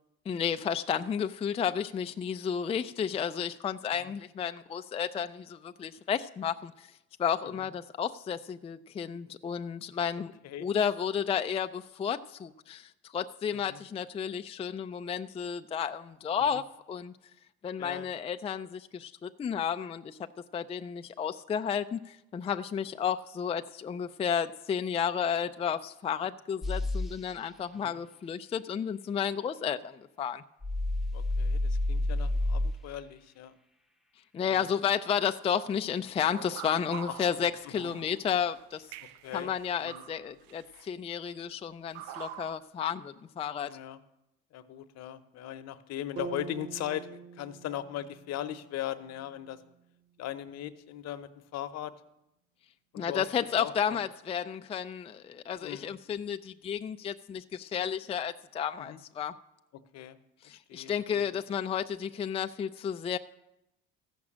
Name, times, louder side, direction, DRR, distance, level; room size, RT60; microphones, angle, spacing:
voice 1, 0.3-6.9 7.2-10.3 10.6-17.1 17.6-20.2 20.5-30.4 34.3-38.9 39.3-43.7 53.0-59.4 60.4-63.2, left 8 dB, 20° left, 8 dB, 0.4 m, -32 dB
voice 2, 17.8-18.1 27.7-27.9 31.1-33.5 34.5-34.6 37.1-37.9 39.2-39.5 39.8-40.0 43.6-44.0 44.5-49.6 50.2-51.9 52.9-53.2 53.5-54.0 55.6-55.9 58.8-59.0 59.9-60.2 60.4-61.3, left 11 dB, 60° left, 11 dB, 0.9 m, -39 dB
sound 1, 26.6-27.1 30.6-32.7, left 1 dB, ahead, 0.8 m, -29 dB
sound 2, 36.2-40.9 41.9-42.6, right 12 dB, 75° right, 0.4 m, -46 dB
sound 3, 46.2-50.2, right 4 dB, 45° right, 1.6 m, -45 dB
14.0 x 6.2 x 8.6 m, 0.89 s
cardioid pair, 115°, 29 cm